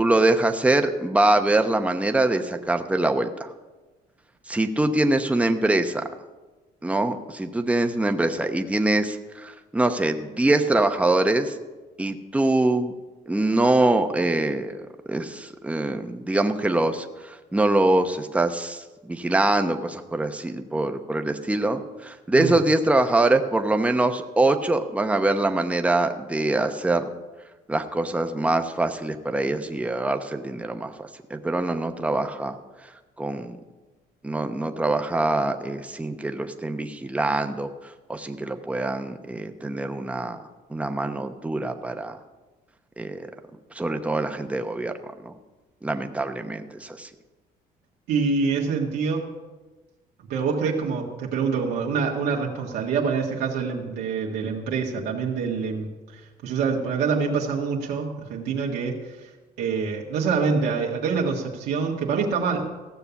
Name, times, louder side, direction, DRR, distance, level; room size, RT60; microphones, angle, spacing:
voice 1, 0.0-3.5 4.5-6.0 6.8-11.6 12.0-12.9 13.3-14.7 15.1-27.1 27.7-30.9 31.3-32.6 33.2-33.6 34.2-37.7 38.1-40.4 40.7-42.2 43.0-43.2 43.7-44.9 45.2-45.3 45.8-47.1, right 2 dB, 10° right, 6 dB, 0.9 m, -24 dB
voice 2, 48.1-49.3 50.3-59.2 59.6-62.7, right 5 dB, 85° right, -2 dB, 1.8 m, -26 dB
15.0 x 6.8 x 7.0 m, 1.2 s
cardioid pair, 110°, 17 cm